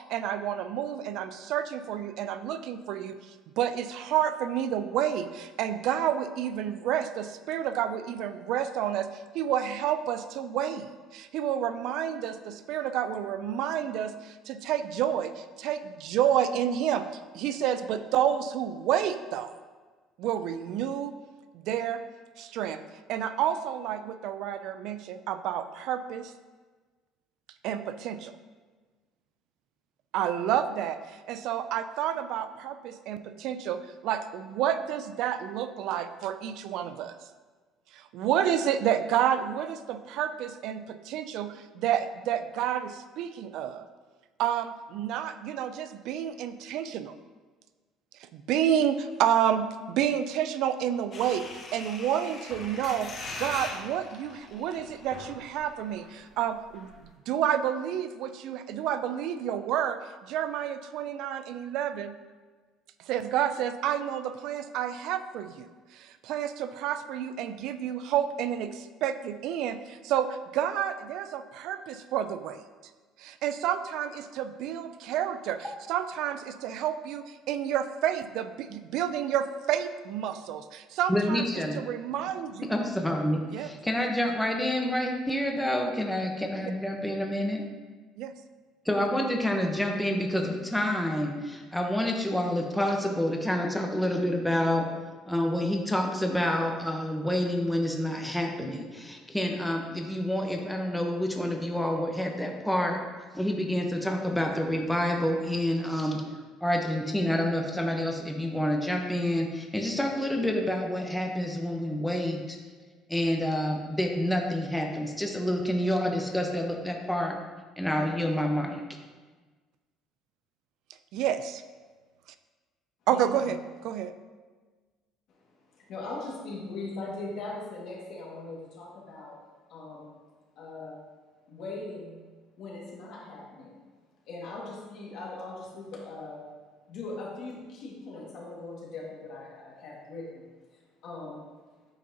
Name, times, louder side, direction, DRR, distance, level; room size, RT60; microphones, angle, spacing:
voice 1, 0.0-19.5 20.2-21.1 21.5-22.0 22.4-22.8 23.1-26.3 27.6-28.3 30.1-37.2 37.9-43.9 44.4-47.2 48.2-51.5 51.7-53.1 53.4-56.9 57.3-60.0 60.3-62.2 63.1-65.7 65.9-72.6 73.2-81.4 81.8-82.7 83.5-83.7 86.6-86.7 88.2-88.3 121.1-121.6 123.1-124.1, right 10 dB, 70° right, 11 dB, 0.4 m, -30 dB
sound 1, 51.1-56.1 56.5-56.6 56.7-57.0, left 2 dB, 45° left, 1.5 m, -41 dB
voice 2, 81.1-81.8 82.6-87.6 88.8-94.9 95.3-103.0 103.3-106.2 106.6-112.6 113.1-117.4 117.8-118.8, left 1 dB, 5° left, 2 dB, 0.9 m, -28 dB
voice 3, 123.1-123.5 125.7-129.4 129.7-130.1 130.6-131.0 131.5-132.2 132.6-133.8 134.3-136.5 136.9-140.4 141.0-141.4, left 2 dB, 65° left, -3 dB, 2.0 m, -40 dB
8.9 x 5.0 x 2.9 m, 1.4 s
supercardioid pair, 85°, 0 cm